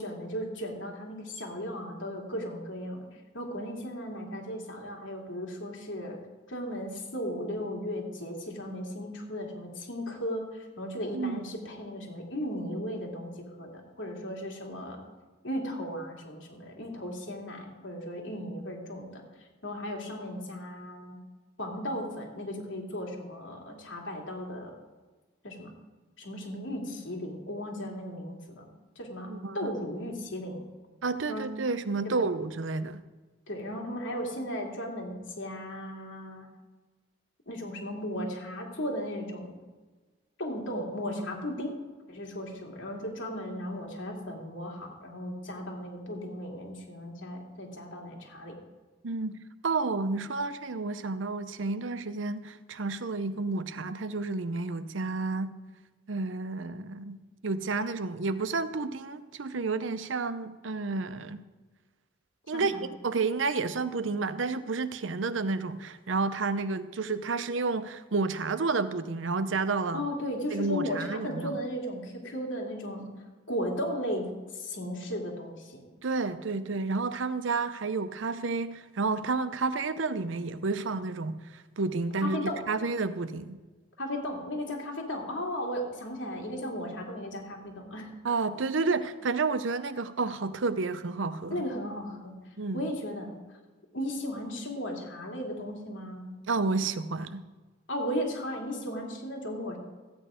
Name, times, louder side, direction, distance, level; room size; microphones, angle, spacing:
voice 1, 0.0-6.2 6.5-13.3 13.6-15.0 15.4-19.2 19.6-21.2 21.6-24.7 25.4-25.7 26.2-28.7 29.0-30.6 31.3-31.5 32.0-32.2 33.5-36.5 37.5-39.5 40.4-41.8 42.1-48.6 62.5-62.8 69.9-73.1 73.5-75.8 82.2-82.6 84.0-88.1 91.5-92.3 92.7-93.3 93.9-96.3 97.9-99.8, equal, 85° left, 2.7 m, -36 dB
voice 2, 11.1-11.5 29.2-29.7 31.0-33.0 49.0-55.5 56.1-61.4 62.5-62.7 63.0-70.0 70.5-71.5 76.0-82.4 82.7-83.6 88.2-91.7 92.6-92.9 96.5-97.4, right 3 dB, 85° right, 0.7 m, -30 dB
14.0 x 9.0 x 5.1 m
head